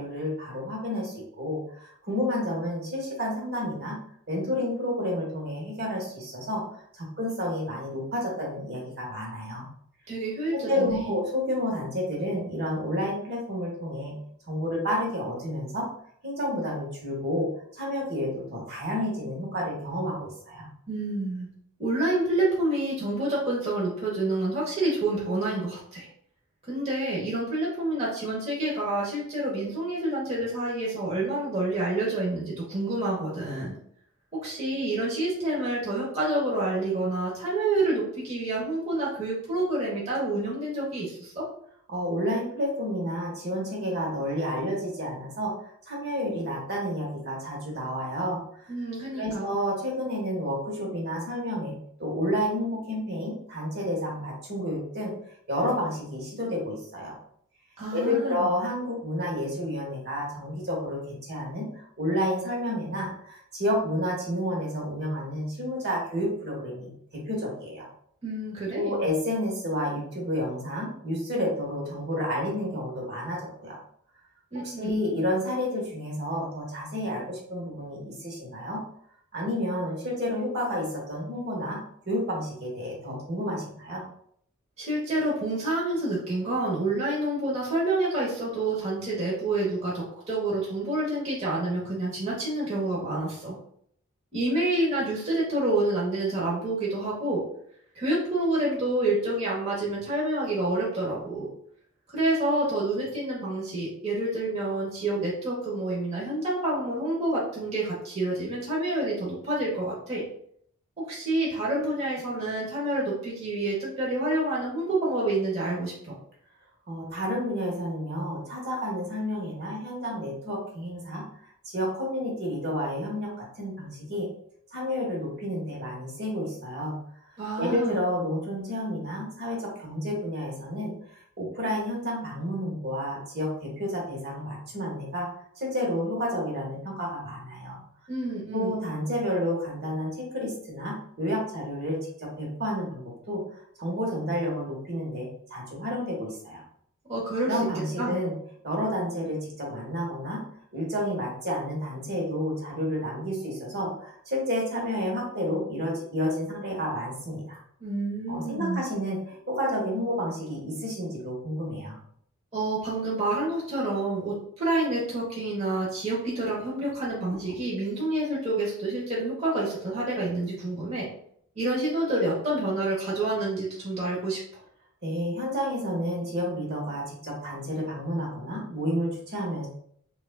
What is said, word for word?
를 바로 확인할 수 있고 궁금한 점은 실시간 상담이나 멘토링 프로그램을 통해 해결할 수 있어서 접근성이 많이 높아졌다는 이야기가 많아요. 되게 효율적이네. 실제로 소규모 단체들은 이런 온라인 플랫폼을 통해 정보를 빠르게 얻으면서 행정 부담이 줄고 참여 기회도 더 다양해지는 효과를 경험하고 있어요. 음. 온라인 플랫폼이 정보 접근성을 높여주는 건 확실히 좋은 변화인 것 같아. 근데 이런 플랫폼이나 지원 체계가 실제로 민속예술단체들 사이에서 얼마나 널리 알려져 있는지도 궁금하거든. 혹시 이런 시스템을 더 효과적으로 알리거나 참여율을 높이기 위한 홍보나 교육 프로그램이 따로 운영된 적이 있었어? 어, 온라인 플랫폼이나 지원 체계가 널리 알려지지 않아서 참여율이 낮다는 이야기가 자주 나와요. 음, 그니까. 그래서 최근에는 워크숍이나 설명회, 또 온라인 홍보 캠페인, 단체 대상 맞춤 교육 등 여러 방식이 시도되고 있어요. 예를 아. 들어 한국문화예술위원회가 정기적으로 개최하는 온라인 설명회나 지역문화진흥원에서 운영하는 실무자 교육 프로그램이 대표적이에요. 음, 또 그래? 에스엔에스와 유튜브 영상, 뉴스레터로 정보를 알리는 경우도 많아졌고요. 혹시 음음. 이런 사례들 중에서 더 자세히 알고 싶은 부분이 있으신가요? 아니면 실제로 효과가 있었던 홍보나 교육 방식에 대해 더 궁금하신가요? 실제로 봉사하면서 느낀 건 온라인 홍보나 설명회가 있어도 단체 내부에 누가 적극적으로 정보를 챙기지 않으면 그냥 지나치는 경우가 많았어. 이메일이나 뉴스레터로 오는 안내는 잘 안 보기도 하고, 교육 프로그램도 일정이 안 맞으면 참여하기가 어렵더라고. 그래서 더 눈에 띄는 방식, 예를 들면 지역 네트워크 모임이나 현장 방문 홍보 같은 게 같이 이뤄지면 참여율이 더 높아질 것 같아. 혹시 다른 분야에서는 참여를 높이기 위해 특별히 활용하는 홍보 방법이 있는지 알고 싶어. 어, 다른 분야에서는요, 찾아가는 설명회나 현장 네트워킹 행사, 지역 커뮤니티 리더와의 협력 같은 방식이 참여율을 높이는 데 많이 쓰이고 있어요. 예를 아, 들어 농촌 체험이나 사회적 경제 분야에서는 오프라인 현장 방문 홍보와 지역 대표자 대상 맞춤 안내가 실제로 효과적이라는 평가가 많아요. 음, 또 음. 단체별로 간단한 체크리스트나 요약 자료를 직접 배포하는 방법도 정보 전달력을 높이는 데 자주 활용되고 있어요. 어, 그럴 수 이런 있겠다. 방식은 여러 단체를 직접 만나거나 일정이 맞지 않는 단체에도 자료를 남길 수 있어서 실제 참여의 확대로 이뤄지, 이어진 사례가 많습니다. 어, 음. 생각하시는 효과적인 홍보 방식이 있으신지도 궁금해요. 어, 방금 말한 것처럼 오프라인 네트워킹이나 지역 리더랑 협력하는 방식이 민속예술 쪽에서도 실제로 효과가 있었던 사례가 있는지 궁금해. 이런 시도들이 어떤 변화를 가져왔는지도 좀 더 알고 싶어. 네, 현장에서는 지역 리더가 직접 단체를 방문하거나 모임을 주최하면서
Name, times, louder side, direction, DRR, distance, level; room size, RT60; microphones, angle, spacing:
voice 1, 0.0-4.0 4.3-9.7 10.5-14.2 14.5-15.9 16.2-17.5 17.8-20.7 41.9-48.7 49.1-55.1 55.5-57.2 57.9-61.0 61.3-67.9 68.7-73.8 74.6-78.8 79.3-81.8 82.1-84.0 116.9-121.2 121.7-124.3 124.7-127.0 127.6-135.3 135.6-137.8 138.5-143.4 143.8-146.6 147.4-148.3 148.6-150.4 150.7-157.6 158.3-162.0 175.0-179.7, equal, 50° right, -2 dB, 1.2 m, -30 dB
voice 2, 10.1-11.2 20.9-21.5 21.8-26.1 26.7-33.7 34.4-41.4 48.7-49.5 57.8-58.5 68.2-69.1 74.5-74.9 84.8-93.5 94.3-97.4 97.9-101.5 102.1-110.2 111.1-116.1 127.4-128.0 138.1-138.8 147.1-147.6 148.0-148.2 157.8-158.8 162.5-171.1 171.6-174.4, right 2 dB, 30° right, -6 dB, 1.0 m, -28 dB
5.9 x 2.4 x 2.2 m, 0.65 s
head